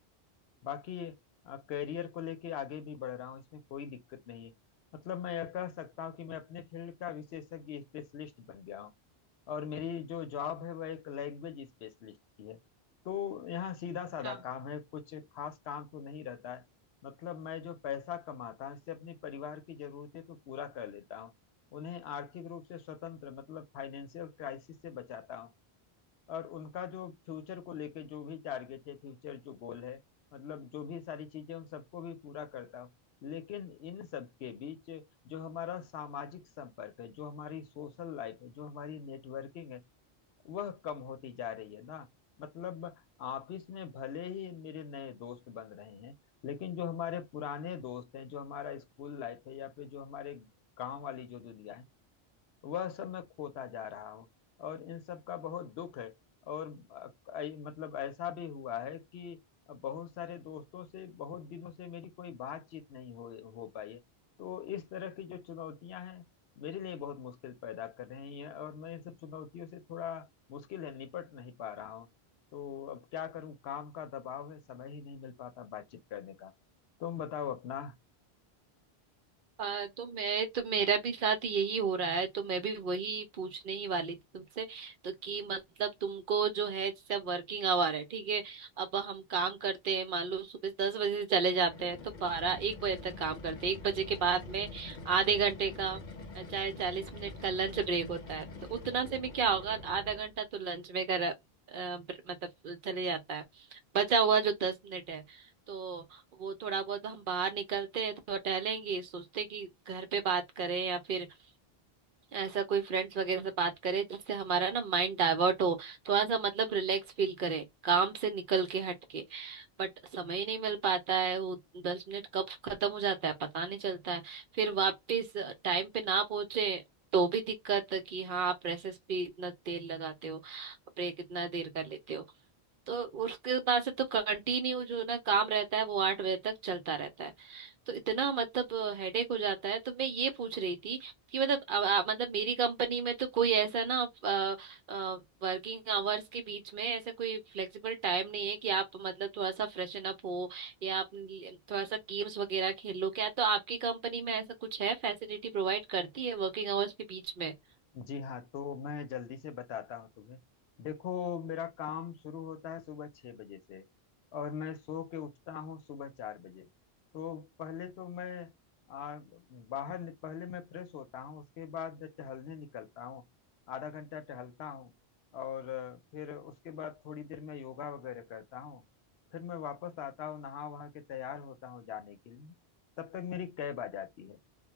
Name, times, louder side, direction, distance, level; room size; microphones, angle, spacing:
voice 1, 0.6-1.2 1.4-4.5 4.9-8.9 9.5-12.6 13.0-16.6 17.0-21.3 21.7-25.5 26.3-30.0 30.3-32.9 33.2-39.8 40.4-42.1 42.4-46.1 46.4-50.5 50.8-51.9 52.6-54.3 54.6-56.1 56.4-59.4 59.7-64.0 64.4-66.2 66.6-72.1 72.5-76.5 77.0-77.9 157.9-160.4 160.8-163.8 164.3-166.7 167.1-168.5 168.9-173.2 173.7-174.9 175.3-178.8 179.3-182.5 183.0-184.4, left 8 dB, 85° left, 0.8 m, -41 dB
voice 2, 79.6-96.0 96.3-101.3 101.7-102.4 102.6-111.3 112.3-126.8 127.1-132.2 132.9-154.5 154.7-157.5, right 5 dB, 60° right, 0.7 m, -32 dB
sound 1, 91.6-100.4, left 3 dB, 55° left, 0.7 m, -46 dB
2.1 x 2.1 x 2.9 m
omnidirectional pair, 1.0 m